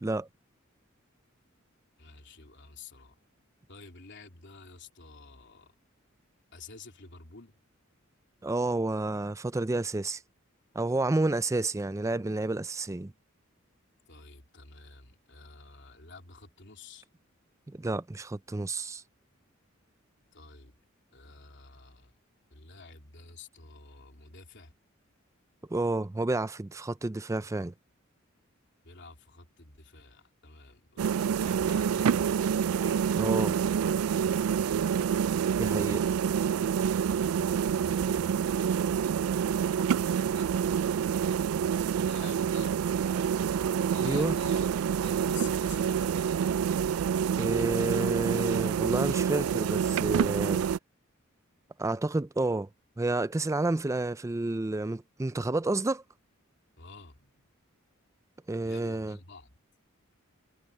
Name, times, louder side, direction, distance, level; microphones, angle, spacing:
voice 1, 2.0-3.2 3.7-5.7 6.5-7.6 14.1-17.1 20.3-20.8 21.1-22.1 22.5-24.7 28.8-32.6 35.5-36.2 36.9-38.9 39.8-40.5 41.9-42.8 43.9-46.2 56.8-57.4 58.6-59.6, left 4 dB, 60° left, 3.5 m, -50 dB
voice 2, 8.4-10.2 10.7-13.1 17.7-19.0 25.7-27.7 33.1-33.6 35.6-36.0 44.0-44.4 47.4-50.6 51.8-52.7 53.0-56.0 58.5-59.2, right 2 dB, 15° right, 0.4 m, -30 dB
sound 1, 31.0-50.8, right 7 dB, 85° right, 0.3 m, -27 dB
head